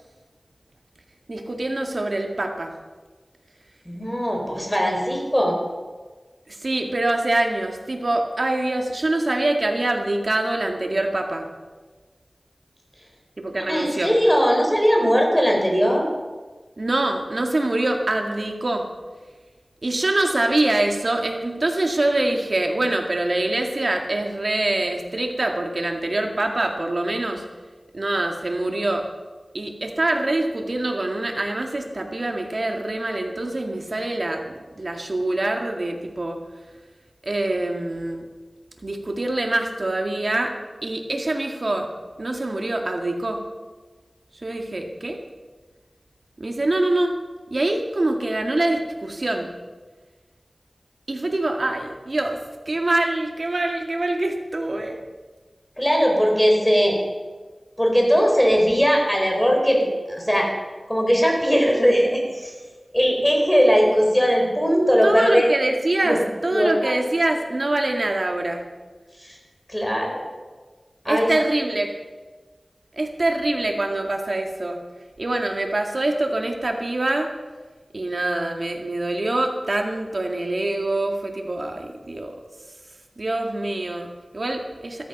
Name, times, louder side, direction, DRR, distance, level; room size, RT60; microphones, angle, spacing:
voice 1, 1.3-2.7 6.5-11.5 13.4-14.1 16.8-18.9 19.8-27.4 27.9-29.1 29.5-36.4 37.2-38.3 38.8-40.5 40.8-41.9 42.2-43.4 44.3-45.2 46.4-47.1 47.5-49.5 51.1-52.4 52.7-55.0 65.0-68.7 71.1-71.9 72.9-74.8 75.2-77.3 77.9-82.4 83.2-85.1, right 2 dB, 55° right, 3 dB, 2.1 m, -24 dB
voice 2, 3.9-5.6 13.7-16.1 55.8-57.0 57.8-60.5 60.9-62.5 62.9-65.5 66.0-66.2 66.5-66.9 69.2-69.4 69.7-70.1 71.0-71.3, equal, 10° left, 1 dB, 4.2 m, -19 dB
14.0 x 13.5 x 6.0 m, 1.3 s
wide cardioid pair, 70°, 0 cm